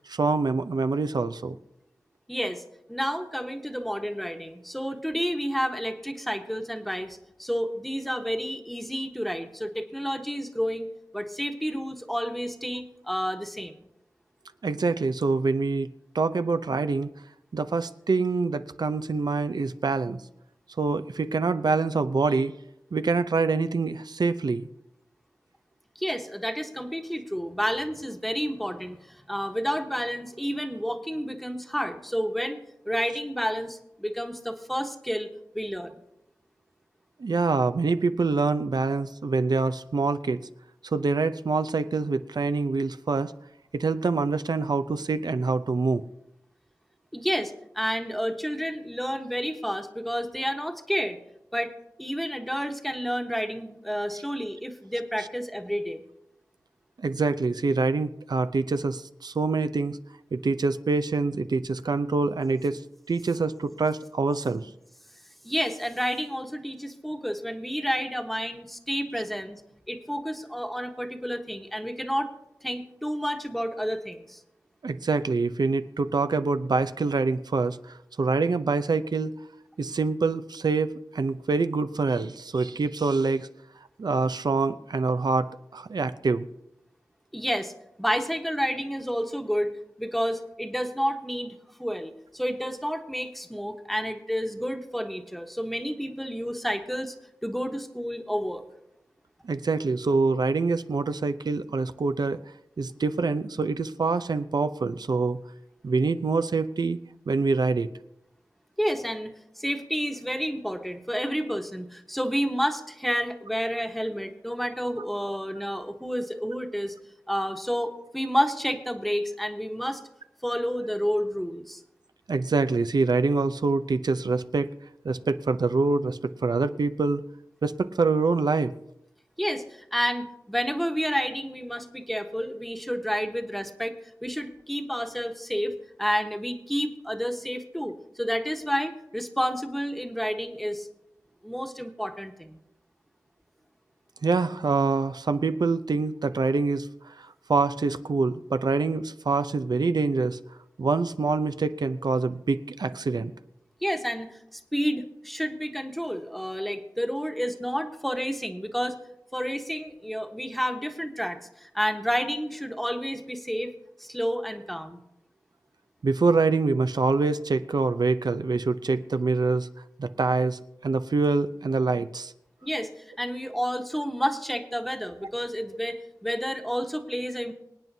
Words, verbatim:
strong mem- memories also. Yes, now coming to the modern riding. So today we have electric cycles and bikes. So these are very easy to ride. So technology is growing, but safety rules always stay uh, the same. Exactly. So when we talk about riding, the first thing that comes in mind is balance. So if we cannot balance our body, we cannot ride anything safely. Yes, that is completely true. Balance is very important. Uh, without balance, even walking becomes hard. So when riding, balance becomes the first skill we learn. Yeah, many people learn balance when they are small kids. So they ride small cycles with training wheels first. It helps them understand how to sit and how to move. Yes, and uh, children learn very fast because they are not scared. But even adults can learn riding uh, slowly if they practice every day. Exactly. See, riding uh, teaches us so many things. It teaches patience, it teaches control, and it is, teaches us to trust ourselves. Yes, and riding also teaches focus. When we ride, our mind stay present. It focus o- on a particular thing, and we cannot think too much about other things. Exactly. If we need to talk about bicycle riding first, so riding a bicycle is simple, safe, and very good for health. So it keeps our legs uh, strong and our heart active. Yes, bicycle riding is also good because it does not need fuel. So it does not make smoke and it is good for nature. So many people use cycles to go to school or work. Exactly. So riding a motorcycle or a scooter is different. So it is fast and powerful. So we need more safety when we ride it. Yes, and safety is very important for every person. So we must hair, wear a helmet, no matter uh, no, who is who it is. Uh, so we must check the brakes and we must follow the road rules. Exactly. See, riding also teaches respect, respect for the road, respect for other people, respect for our own life. Yes, and whenever we are riding, we must be careful. We should ride with respect. We should keep ourselves safe and we keep others safe too. So that is why responsible in riding is most important thing. Yeah, uh, some people think that riding is fast is cool, but riding is fast is very dangerous. One small mistake can cause a big accident. Yes, and speed should be controlled. Uh, like the road is not for racing because for racing you know, we have different tracks, and riding should always be safe, slow, and calm. Before riding, we must always check our vehicle. We should check the mirrors, the tires, and the fuel and the lights. Yes, and we also must check the weather because it's we- weather also plays a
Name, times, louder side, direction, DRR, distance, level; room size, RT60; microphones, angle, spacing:
voice 1, 0.0-1.6 14.6-15.9 16.1-17.1 17.5-20.2 20.8-22.5 22.9-24.7 37.2-40.4 40.8-43.3 43.7-46.0 55.2-55.3 57.0-60.0 60.3-62.8 63.1-64.7 74.8-79.4 79.8-83.5 84.0-86.5 99.4-102.4 102.8-105.4 105.8-107.0 107.3-107.9 122.3-124.7 125.0-127.2 127.6-128.7 144.2-150.4 150.8-153.3 166.0-169.7 170.0-172.3, right 4 dB, 80° right, 11 dB, 0.6 m, -25 dB
voice 2, 2.3-2.6 2.9-10.9 11.1-13.7 25.9-32.6 32.8-35.3 35.5-35.9 47.1-51.2 51.5-51.7 52.0-56.0 65.4-69.6 69.9-72.3 72.6-74.4 87.3-87.7 88.0-89.7 90.0-97.1 97.4-98.6 108.8-116.9 117.3-120.0 120.4-121.8 129.4-133.9 134.2-135.7 136.0-140.9 141.4-142.6 153.8-159.0 159.3-163.7 164.0-165.0 172.6-177.5, equal, ahead, 5 dB, 1.2 m, -30 dB
26.0 x 9.1 x 2.8 m, 0.84 s
wide cardioid pair, 75°, 7 cm